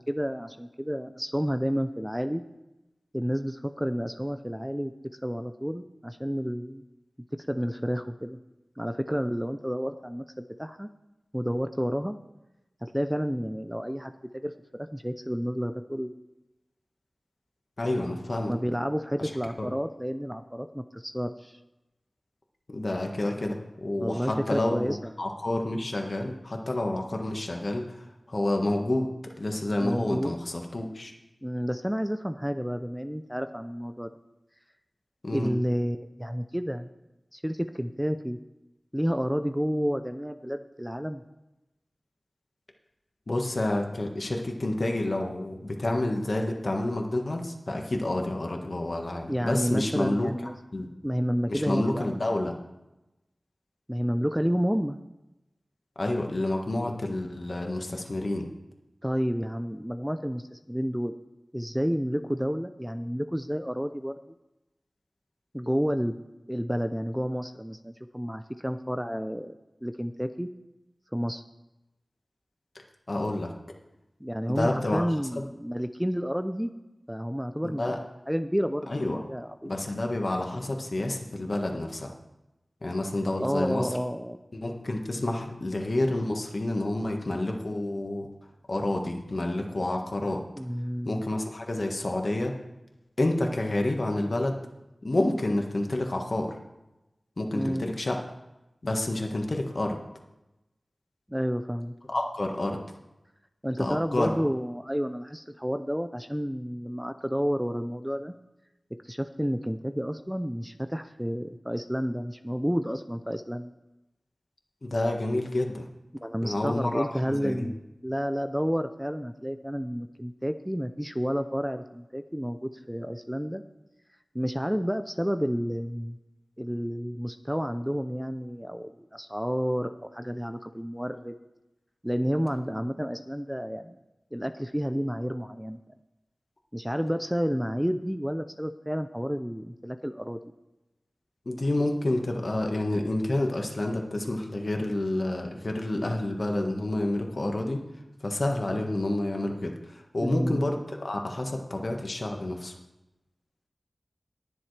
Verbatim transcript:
كده عشان كده أسهمها دايمًا في العالي، الناس بتفكّر إن أسهمها في العالي وبتكسب على طول عشان ال بتكسب من الفراخ وكده. على فكرة لو أنت دوّرت على المكسب بتاعها ودوّرت وراها، هتلاقي فعلًا يعني لو أي حد بيتاجر في الفراخ مش هيكسب المبلغ ده كلّه. ايوه انا هُم فاهمك. بيلعبوا في حتّة عشان كده العقارات، لإن العقارات ما بتخسرش. ده كده كده، والله وحتى فكرة لو كويسة. العقار مش شغال، حتى لو العقار مش شغال هو موجود لسه زي ما هو، انت ما موجود. خسرتوش. إمم، بس أنا عايز أفهم حاجة بقى بما إن أنت عارف عن الموضوع ده، ال مم. يعني كده شركة كنتاكي ليها أراضي جوّه جميع بلاد العالم؟ بص يا ك- شركة كنتاجي لو بتعمل زي اللي بتعمله ماكدونالدز فأكيد اه دي أراضي جوه العالم، يعني بس مش مثلًا يعني مملوكة. مثلًا ما هي أمّا كده مش هي مملوكة تبقى للدولة. ما هي مملوكة ليهم هم. أيوة لمجموعة ال- المستثمرين. طيب يا عم مجموعة المستثمرين دول إزاي يملكوا دولة، يعني يملكوا إزاي أراضي برضه جوّه ال البلد، يعني جوّه مصر مثلًا، شوف هم في كام فرع لكنتاكي في مصر، أقول لك، يعني هم ده بتبقى حرفيًا على حسب. مالكين للأراضي دي، فهم يعتبر ده حاجة كبيرة برضه مش أيوة، حاجة عبيطة. بس ده بيبقى على حسب سياسة البلد نفسها. يعني مثلا دولة زي آه، آه، مصر آه، ممكن تسمح لغير المصريين إن هم يتملكوا أراضي، يتملكوا عقارات. إمم، ممكن مثلا حاجة زي السعودية، أنت كغريب عن البلد ممكن إنك تمتلك عقار، ممكن إمم، تمتلك شقة، بس مش هتمتلك أرض. أيوه فاهمك. تأجر أرض، أنت تعرف برضه، تأجرها. أيوه أنا لاحظت الحوار دوّة عشان لمّا قعدت أدوّر ورا الموضوع ده، اكتشفت إن كنتاكي أصلًا مش فاتح في في أيسلندا، مش موجود أصلًا في أيسلندا. ده جميل جدا. ما أنا أنا أول مستغرب مرة أعرف قُلت حاجة هل زي ال دي. لا، لأ دَوّر فعلًا هتلاقي فعلًا إن كنتاكي ما فيش ولا فرع لكنتاكي موجود في أيسلندا، مش عارف بقى بسبب ال المستوى عندهم يعني أو الأسعار أو حاجة ليها علاقة بالمورد، لإن هم عند عامةً أيسلندا يعني الأكل فيها ليه معايير معيّنة، مش عارف بقى بسبب المعايير دي والّا بسبب فعلًا حوار ال امتلاك الأراضي. دي ممكن تبقى يعني إن كانت أيسلندا بتسمح لغير ال غير الأهل البلد إن هم يملكوا أراضي، فسهل عليهم إن هم يعملوا كده. وممكن إمم، برضه تبقى على حسب طبيعة الشعب نفسه.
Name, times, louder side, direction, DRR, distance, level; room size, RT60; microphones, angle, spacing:
voice 1, 0.1-2.4 3.1-4.9 5.2-6.8 7.4-8.4 8.8-10.9 11.3-12.2 12.8-14.5 14.8-16.1 18.5-21.6 24.0-25.1 29.8-30.4 31.4-34.1 35.3-36.9 37.3-38.4 38.9-41.2 49.3-50.5 51.0-52.3 53.9-55.0 59.0-61.2 61.5-64.1 65.5-66.2 66.5-69.5 69.8-70.5 71.1-71.4 74.2-76.7 77.1-79.7 83.4-84.4 90.6-91.2 97.5-97.9 101.3-101.9 103.6-108.3 109.0-113.7 116.2-123.6 124.3-126.2 126.6-131.3 132.0-134.0 134.3-135.8 136.7-140.4 150.2-150.8, equal, 5° right, 8 dB, 0.6 m, -30 dB
voice 2, 17.8-18.5 19.2-19.3 19.6-19.7 22.7-31.1 35.2-35.5 43.3-50.3 50.7-50.9 51.5-52.6 55.9-58.5 73.1-73.5 74.5-75.0 75.4-75.5 77.6-78.0 78.9-79.2 79.6-82.1 82.8-83.9 84.5-88.3 88.7-90.4 91.0-92.5 93.2-94.6 95.0-96.6 97.4-98.2 98.8-100.0 102.1-102.8 103.8-104.3 114.8-115.9 116.4-117.7 141.4-147.8 148.2-152.7, left 1 dB, 55° left, 2 dB, 1.5 m, -29 dB
21.0 x 7.2 x 3.4 m, 0.98 s
wide cardioid pair, 55°, 0 cm